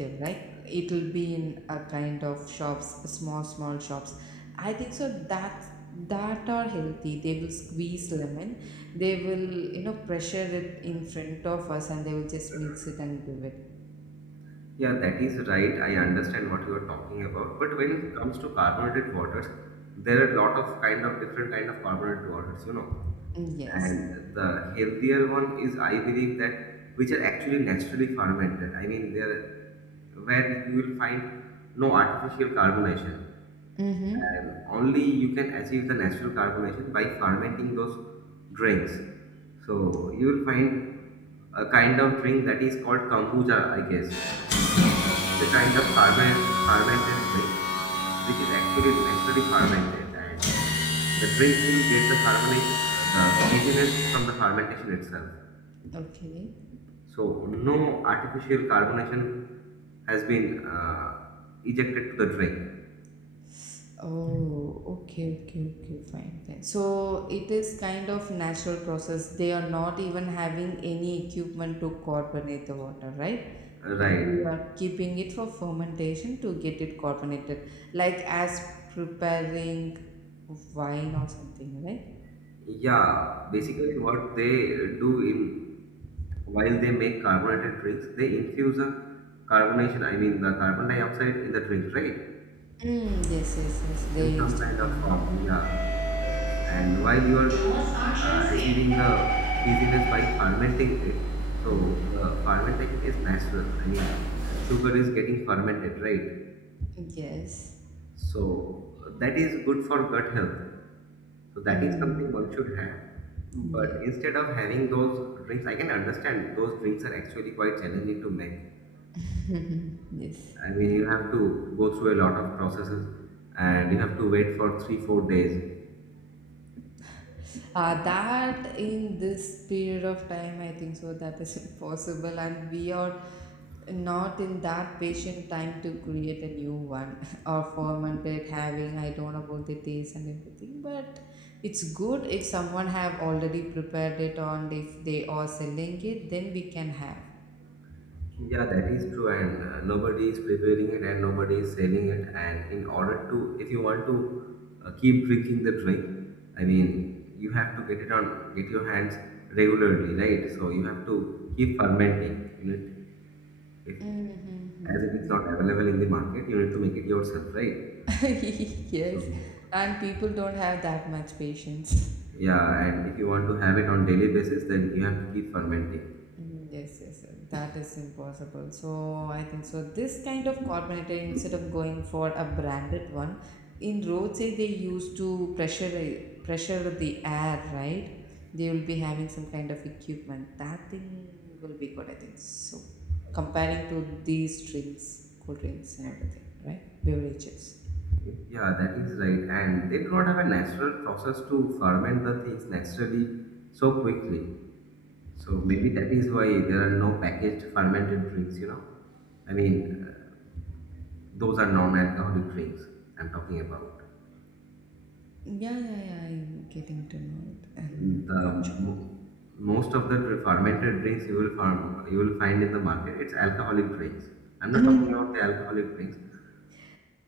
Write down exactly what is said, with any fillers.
right? It will be in a kind of shops, small small shops. I think so that that are healthy. They will squeeze lemon, they will, you know, pressure it in front of us, and they will just mix it and give it. Yeah, that is right. I understand what you are talking about. But when it comes to carbonated waters, there are a lot of kind of different kind of carbonated waters, you know. Yes. And the healthier one is, I believe, that which are actually naturally fermented. I mean, they're where you will find no artificial carbonation, Mm-hmm. and only you can achieve the natural carbonation by fermenting those drinks. So you will find a kind of drink that is called kombucha, I guess. It's a kind of ferment, fermented drink which is actually naturally fermented, and the drink will get the carbonation, the sweetness from the fermentation itself. Okay. So no artificial carbonation has been uh, ejected to the drink. Oh, okay, okay, okay, fine, fine. So it is kind of natural process. They are not even having any equipment to carbonate the water, right? We Right. are keeping it for fermentation to get it carbonated, like as preparing wine or something, right? Yeah, basically what they do in while they make carbonated drinks, they infuse a carbonation, I mean the carbon dioxide in the drink, right? Mm, yes, yes, yes. They In some used to kind of do form, yeah. And while you are uh, achieving the fizziness by fermenting it, so the fermentation is natural. I mean, sugar is getting fermented, right? that. Yes. So that is good for gut health. So that is something Mm, one should have. But yes. instead of having those drinks, I can understand those drinks are actually quite challenging to make. Yes. I mean, you have to go through a lot of processes, and you have to wait for three, four days. Uh, that in this period of time, I think so that is impossible, and we are not in that patient time to create a new one or ferment it, having I don't know about the taste and everything, but it's good if someone have already prepared it on if they are selling it, then we can have. Yeah, that is true, and uh, nobody is preparing it and nobody is selling it. And in order to, if you want to uh, keep drinking the drink, I mean, you have to get it on, get your hands regularly, right? So you have to keep fermenting. You need, if as it is not Mm-hmm. available in the market, you need to make it yourself, right? Yes, So and people don't have that much patience. yeah, and if you want to have it on daily basis, then you have to keep fermenting. Mm, yes, yes, yes, that is impossible. So I think so. This kind of carbonated, instead of going for a branded one, in roadside they used to pressure pressure the air, right? They will be having some kind of equipment. That thing will be good, I think. So comparing to these drinks, cool drinks and everything, right? Beverages. Yeah, that is right. And they do not have a natural process to ferment the things naturally so quickly. So maybe that is why there are no packaged fermented drinks, you know. I mean, uh, those are non-alcoholic drinks I'm talking about. Yeah, yeah, yeah. I'm getting to know it. And The mo- most of the fermented drinks you will farm, you will find in the market, it's alcoholic drinks. I'm not talking about the alcoholic drinks.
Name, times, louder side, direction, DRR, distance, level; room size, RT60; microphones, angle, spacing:
voice 1, 0.0-0.4 0.6-5.6 5.9-13.5 17.9-18.1 23.0-23.8 33.8-34.2 45.0-46.0 51.1-51.6 55.9-56.5 63.5-73.4 74.1-78.6 78.9-79.9 80.5-82.0 83.6-84.1 92.8-94.5 94.8-95.1 101.7-102.0 107.0-107.7 111.7-112.6 113.6-114.0 119.1-120.5 127.0-133.5 133.9-141.0 141.3-147.2 164.0-165.4 168.1-172.1 176.4-188.0 188.5-189.8 190.1-192.8 193.1-195.2 195.5-196.3 196.6-197.7 198.1-198.2 205.7-205.9 215.5-218.5 224.7-225.2 226.7-227.0, right 2 dB, 25° right, 6 dB, 0.4 m, -32 dB
voice 2, 3.7-4.7 5.9-6.0 8.6-9.0 12.5-13.1 14.1-14.3 14.8-22.9 23.7-26.6 27.0-29.5 30.1-31.3 31.7-33.2 34.1-38.0 38.5-39.0 39.6-40.9 41.5-44.2 45.4-47.6 48.2-50.5 51.2-55.3 55.8-55.9 57.2-59.4 60.1-61.2 61.6-62.6 64.2-64.5 73.8-74.3 81.1-81.3 82.7-85.6 86.5-88.9 89.5-92.2 94.2-95.8 96.6-97.6 98.2-99.4 99.6-101.2 101.6-104.1 104.5-106.3 108.3-108.7 109.0-110.6 111.6-113.0 113.5-118.6 120.6-123.1 123.5-125.7 148.4-154.3 154.8-156.1 156.6-157.0 157.3-159.2 159.5-161.3 161.6-162.8 163.9-164.0 164.8-167.8 169.3-169.4 172.4-176.1 181.3-181.4 198.3-203.3 203.8-204.5 205.5-208.8 209.5-210.1 211.3-212.7 213.2-213.9 217.9-219.1 219.6-224.2 224.6-226.1, right 4 dB, 75° right, 8 dB, 0.6 m, -26 dB
sound 1, 44.1-54.2, left 2 dB, 65° left, 1.6 m, -26 dB
sound 2, 93.0-104.8, right 2 dB, 45° right, 1.4 m, -28 dB
7.5 x 6.9 x 3.7 m, 1.2 s
head